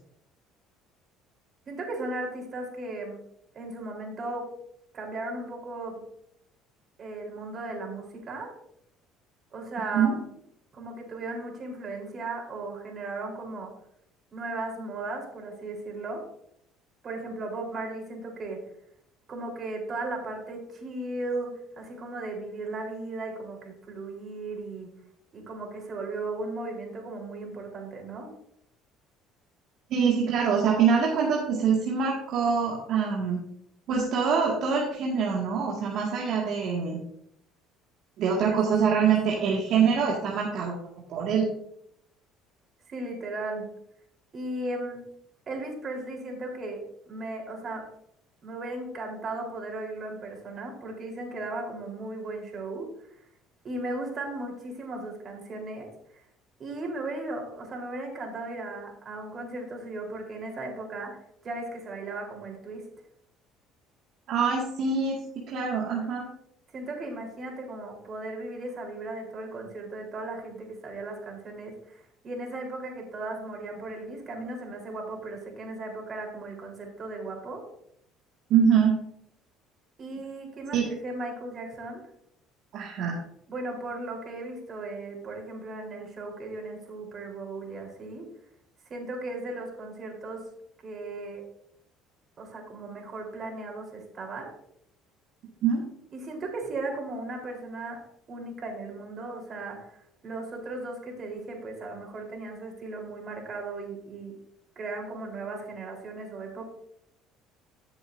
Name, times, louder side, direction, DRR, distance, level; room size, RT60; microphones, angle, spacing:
voice 1, 1.7-3.2 3.5-4.5 4.9-6.0 7.0-8.5 9.5-10.2 10.7-13.7 14.3-16.2 17.0-18.6 19.3-24.9 25.3-28.3 38.5-38.6 38.9-39.0 39.3-39.6 42.9-43.7 44.3-45.1 45.5-47.9 48.4-53.3 53.6-55.9 56.1-56.2 56.6-61.1 61.4-62.8 66.7-77.6 80.0-82.0 83.5-88.3 88.9-90.4 90.8-91.4 92.4-94.5 96.1-98.0 98.3-104.4 104.8-106.7, right 2 dB, 45° right, 1 dB, 3.8 m, -36 dB
voice 2, 29.9-33.4 33.9-37.0 38.2-40.8 41.1-41.5 64.3-65.2 65.5-66.2 78.5-79.0 80.7-80.9 82.7-83.1 95.6-95.8, right 6 dB, 65° right, -3 dB, 1.9 m, -24 dB
14.5 x 7.2 x 2.6 m, 0.73 s
supercardioid pair, 85°, 0 cm